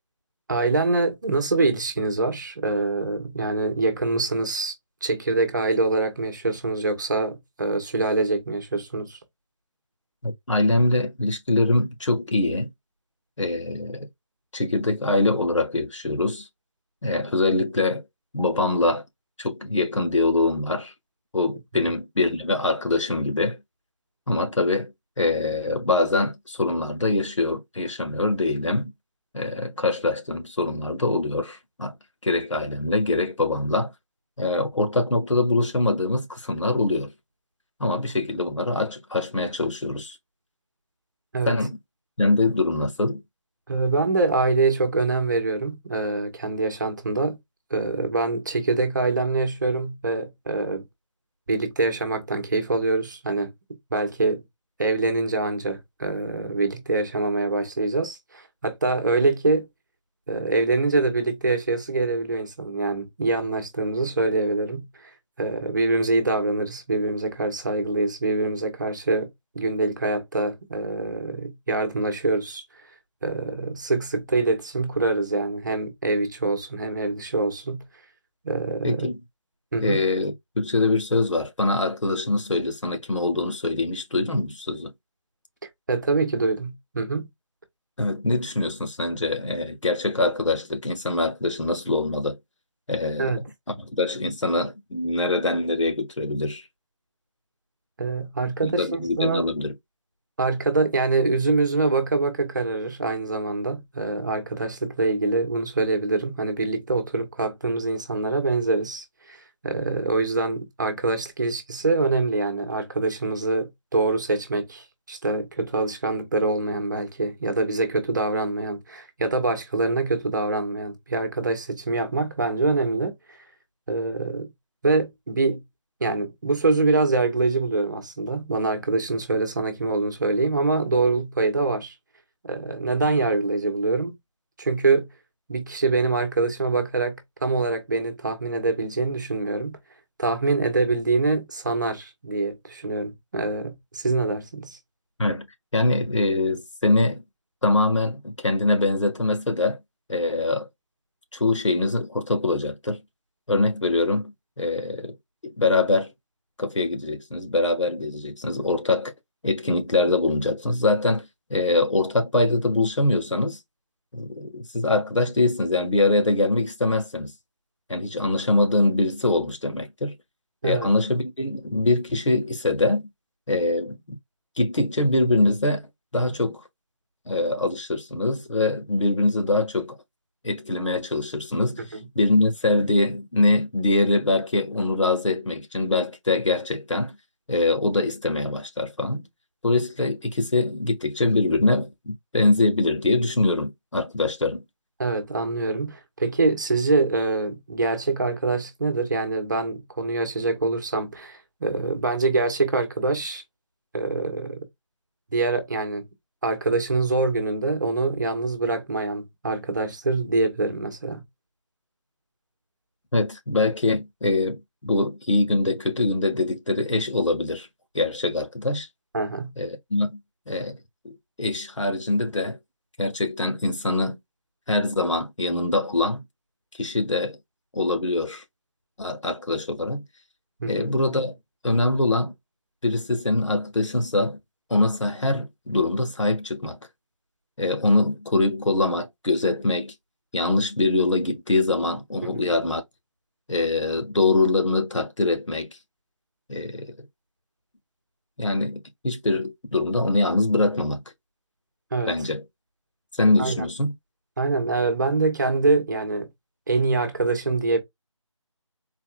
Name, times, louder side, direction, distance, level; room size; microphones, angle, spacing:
voice 1, 0.5-4.7 5.0-9.2 21.7-21.9 41.3-41.5 43.7-47.4 47.7-50.8 51.5-53.5 53.9-54.4 54.8-59.7 60.3-65.1 65.4-69.3 69.5-72.6 73.2-77.8 78.4-79.1 79.7-80.0 85.9-87.3 93.2-93.4 98.0-99.5 100.4-109.4 109.6-123.4 123.9-124.5 124.8-125.6 126.0-131.9 132.4-134.2 134.6-135.1 135.5-139.8 140.2-144.8 170.6-170.9 181.9-182.1 195.0-203.4 203.9-204.6 205.3-206.1 206.4-211.2 219.1-219.5 230.6-230.9 242.2-242.5 251.9-252.1 253.4-253.6 254.4-256.3 256.7-257.8, right 3 dB, 35° right, 1.3 m, -24 dB
voice 2, 10.2-12.7 13.4-14.1 14.5-16.5 17.0-18.0 18.3-19.0 19.4-20.9 21.3-23.6 24.3-24.9 25.2-28.9 29.3-31.9 32.2-33.9 34.4-37.1 37.8-40.2 41.5-41.8 42.2-43.2 78.8-79.2 79.8-84.9 88.0-92.4 92.9-93.3 93.7-96.7 98.6-99.7 145.2-145.4 145.7-147.2 147.6-149.8 150.1-150.7 151.3-153.0 153.5-155.1 155.4-156.1 156.6-159.1 159.4-163.6 164.1-167.3 167.9-170.1 170.6-173.1 173.5-174.2 174.6-175.8 176.1-176.6 177.3-180.0 180.4-181.8 182.1-187.2 187.5-189.3 189.6-194.6 213.1-217.7 217.9-218.9 219.6-220.2 220.5-220.8 221.0-222.6 223.0-224.2 224.7-226.2 226.7-227.4 227.7-228.4 229.0-230.0 230.7-231.3 231.6-232.3 232.8-234.4 234.7-236.8 237.6-239.9 240.3-242.8 243.5-245.8 246.5-246.9 248.4-251.0 252.1-252.4 253.2-253.9, left 2 dB, 65° left, 1.7 m, -23 dB
4.2 x 4.1 x 2.4 m
figure-of-eight pair, 170°, 17 cm